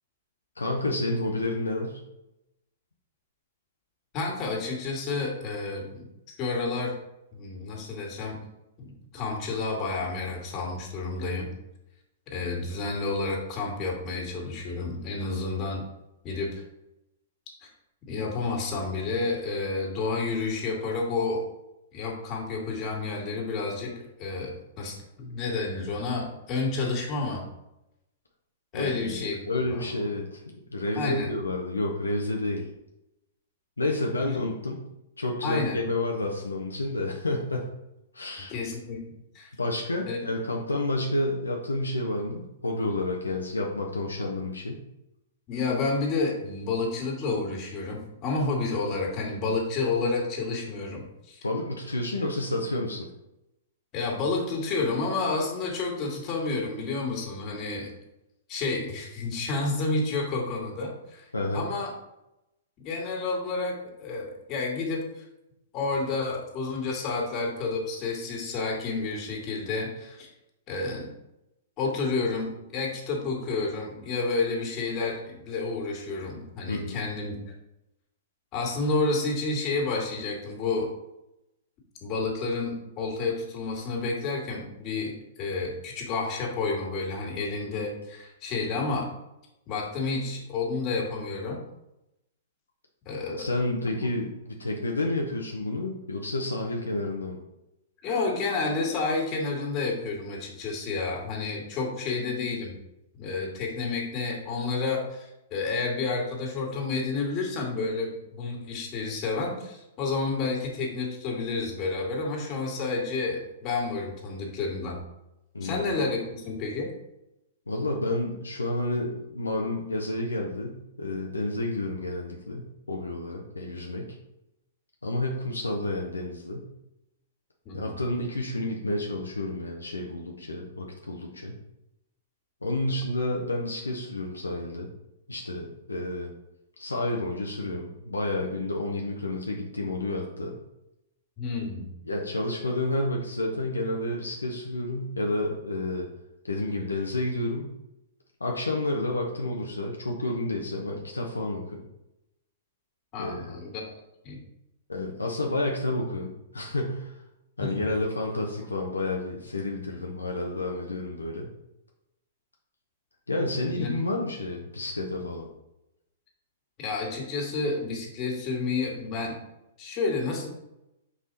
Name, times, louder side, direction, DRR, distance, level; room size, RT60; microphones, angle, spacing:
voice 1, 0.6-2.0 28.7-32.7 33.8-34.8 35.2-37.7 38.1-38.5 39.6-44.8 51.4-53.1 61.3-61.6 76.7-77.0 93.3-97.4 115.5-115.9 117.7-124.1 125.0-126.7 127.7-131.5 132.6-134.9 135.3-136.3 136.8-140.6 142.1-146.1 146.4-147.7 148.4-151.8 153.2-153.6 154.9-157.1 157.6-161.5 163.3-165.5, left 2 dB, 85° left, 0 dB, 0.9 m, -30 dB
voice 2, 4.1-6.1 6.4-6.9 7.3-8.4 8.8-11.5 12.3-15.8 16.2-16.6 17.6-17.7 18.1-21.4 21.9-23.9 24.2-27.4 28.7-29.8 31.0-31.3 34.2-34.4 35.4-35.8 38.4-39.0 39.3-39.5 40.1-40.2 45.5-51.4 53.9-57.9 58.5-61.3 61.5-61.9 62.8-65.2 65.7-70.3 70.7-71.1 71.8-77.4 78.5-80.9 82.0-85.1 85.4-89.1 89.7-91.6 93.1-93.5 94.0-94.1 98.0-102.7 103.2-115.0 115.6-116.2 116.4-116.9 127.7-128.0 141.4-141.9 153.1-153.8 154.2-154.4 157.6-157.8 163.7-163.9 166.8-169.4 169.8-170.5, left 3 dB, 35° left, 0 dB, 2.2 m, -30 dB
5.6 x 4.8 x 4.1 m, 0.89 s
figure-of-eight pair, 115°, 0 cm